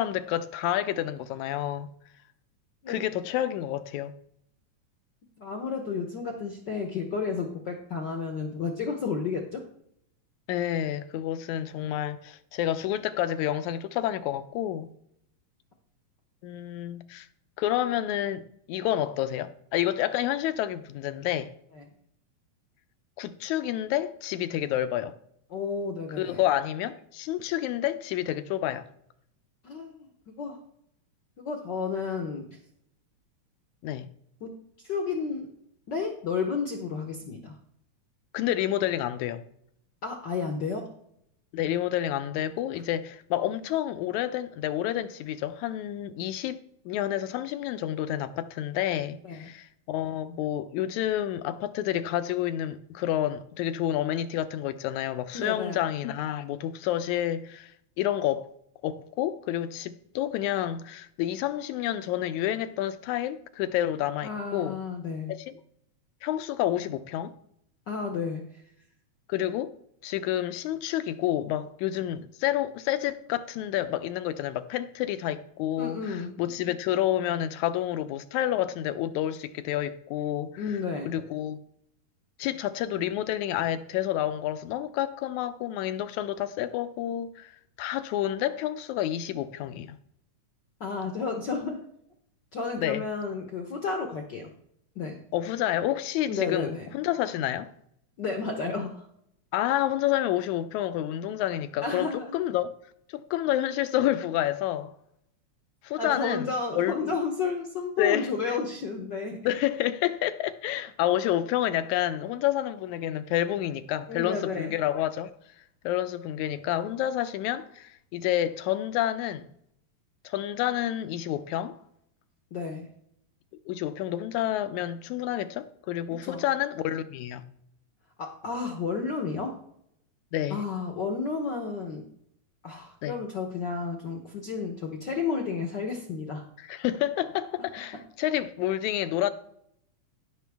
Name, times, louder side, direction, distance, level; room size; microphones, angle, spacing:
voice 1, 0.0-1.9 2.9-4.1 10.5-14.9 16.4-17.3 17.6-21.5 23.2-25.2 26.1-28.9 33.8-34.1 38.3-39.5 41.5-57.7 58.0-58.5 58.8-64.8 65.3-65.5 66.2-67.3 69.3-69.7 70.0-80.8 81.1-81.6 82.4-87.5 87.8-90.0 92.8-93.0 95.3-97.7 99.5-102.7 103.1-104.9 105.8-107.1 108.0-108.6 109.4-115.3 115.8-119.5 120.2-121.8 123.7-127.4 130.3-130.6 133.0-133.2 136.6-139.3, left 12 dB, 85° left, 2.0 m, -29 dB
voice 2, 5.4-9.6 21.7-21.8 25.5-26.4 29.6-30.1 30.4-30.6 31.4-32.4 34.4-34.5 34.8-35.5 35.9-37.6 40.0-40.9 49.2-49.5 55.3-55.8 64.2-65.3 67.9-68.4 75.8-76.3 80.6-81.1 90.8-91.8 92.5-94.5 95.0-95.2 96.3-96.9 98.2-99.1 101.8-102.4 106.0-109.4 114.1-114.7 122.5-122.9 126.2-126.4 128.2-129.6 130.5-132.0 132.6-136.4, left 5 dB, 70° left, 1.0 m, -32 dB
16.5 x 6.1 x 3.5 m
omnidirectional pair, 3.4 m